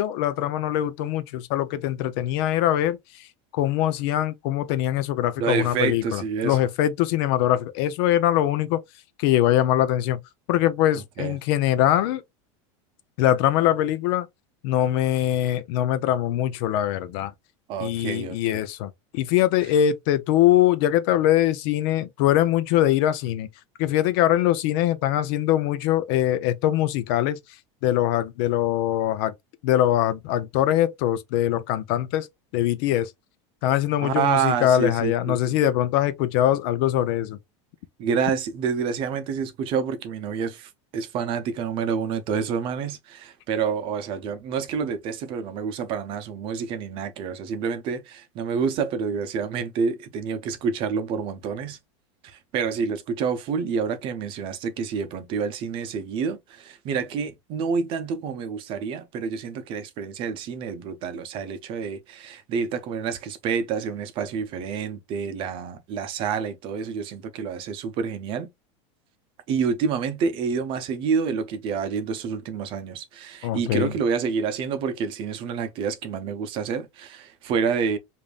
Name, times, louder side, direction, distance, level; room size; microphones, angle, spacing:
voice 1, 0.0-3.3 3.5-8.8 9.2-10.2 10.5-12.2 13.2-14.3 14.6-17.3 17.8-23.5 23.8-27.4 27.8-29.3 29.6-32.3 32.5-33.1 33.6-37.4 73.4-73.9, left 12 dB, 55° left, 0.6 m, -22 dB
voice 2, 5.4-6.7 10.9-11.3 17.7-18.6 34.0-35.6 38.0-51.8 52.2-68.5 69.5-78.0, right 6 dB, 35° right, 0.7 m, -28 dB
5.0 x 2.7 x 2.3 m
supercardioid pair, 165°, 15 cm